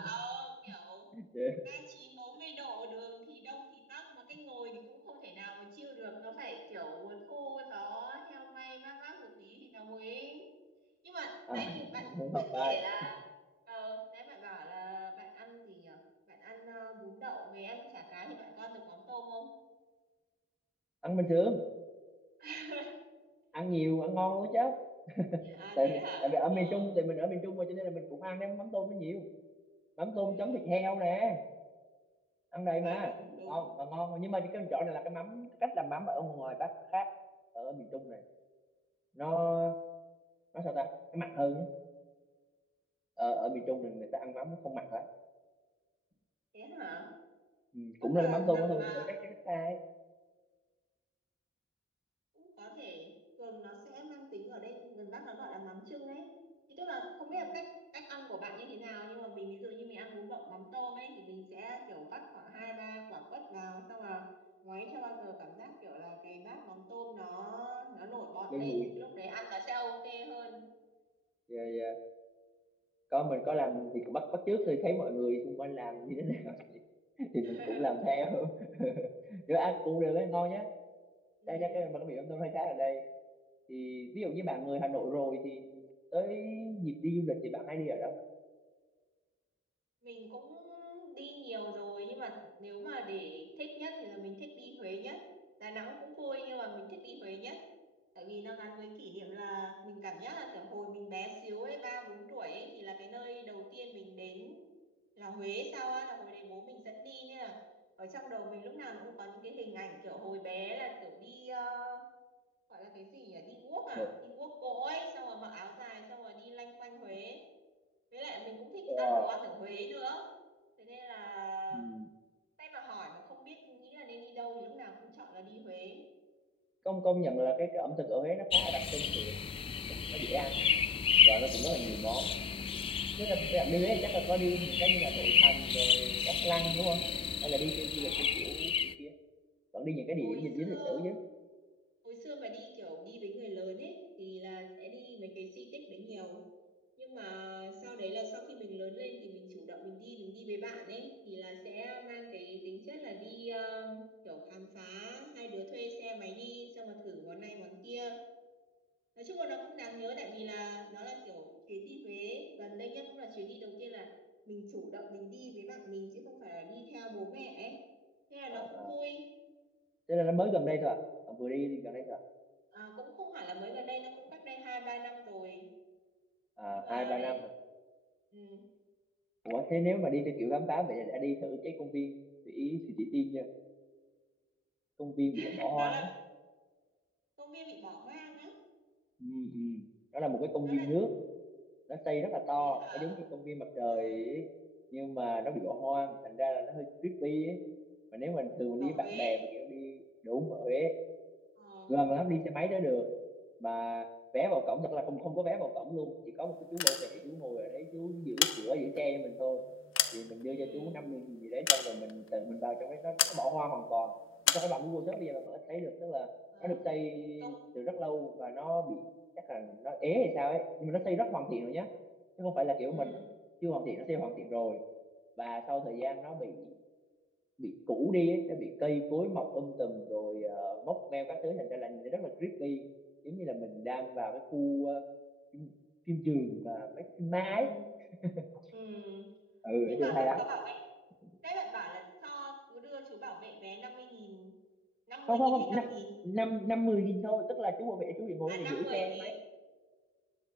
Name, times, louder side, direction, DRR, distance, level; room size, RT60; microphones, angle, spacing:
voice 1, 0.0-1.1 1.6-10.5 11.0-13.2 13.7-16.0 16.3-19.5 22.4-22.9 25.4-26.9 30.2-30.7 32.8-33.7 46.5-47.1 48.0-49.1 52.3-53.1 53.4-56.3 56.7-64.2 64.6-70.6 76.0-76.2 77.4-77.9 81.4-81.8 90.0-95.2 95.6-97.6 98.1-104.6 105.2-107.6 108.0-112.1 112.7-117.4 118.1-120.3 120.8-121.9 122.6-126.0 138.0-138.3 140.2-141.0 142.0-146.4 147.0-158.2 159.2-164.1 164.5-167.8 168.3-169.2 172.7-175.7 176.8-177.4 178.3-178.6 185.3-186.1 187.4-188.5 190.7-191.0 192.6-193.1 193.9-194.2 198.8-199.4 201.6-201.9 207.1-207.2 210.5-211.0 216.5-216.8 217.4-217.6 222.9-223.3 237.5-237.8 238.7-239.3 239.9-240.8 241.4-244.5 245.1-246.1 248.5-249.3, right 2 dB, 50° right, 4 dB, 3.9 m, -44 dB
voice 2, 1.1-1.7 11.5-11.7 12.1-12.8 21.0-21.6 23.5-24.8 25.1-25.4 25.8-29.2 30.0-31.4 32.5-33.1 33.5-37.1 37.5-38.2 39.2-39.7 40.5-41.7 43.2-45.0 47.7-49.2 49.5-49.8 68.5-68.9 71.5-72.0 73.1-76.6 77.2-80.7 81.5-83.0 83.7-85.9 86.1-88.1 114.0-114.1 118.9-119.3 121.7-122.1 126.8-129.3 130.1-130.6 131.2-132.3 133.2-137.0 137.4-139.1 139.7-141.2 168.5-168.9 170.1-171.0 171.3-172.2 176.6-177.5 179.4-182.1 182.5-183.5 185.0-185.9 189.2-189.8 190.1-191.1 191.9-193.2 193.4-194.5 194.9-197.6 198.1-201.0 201.9-203.1 203.6-204.1 204.3-209.6 210.1-214.1 214.5-216.3 216.6-219.0 219.5-221.9 222.4-223.1 223.6-224.8 225.4-226.7 227.6-232.8 233.2-235.0 235.5-235.7 236.1-237.7 238.2-238.4 239.6-240.4 245.3-245.9 246.2-249.3, equal, ahead, 2 dB, 0.9 m, -34 dB
sound 1, 128.5-138.9, left 8 dB, 25° left, 0.3 m, -31 dB
sound 2, 206.6-207.5 208.1-209.1 209.6-210.9 211.7-212.3 213.2-213.5 214.4-214.7, left 10 dB, 75° left, 1.2 m, -32 dB
24.0 x 20.0 x 2.4 m, 1.4 s
head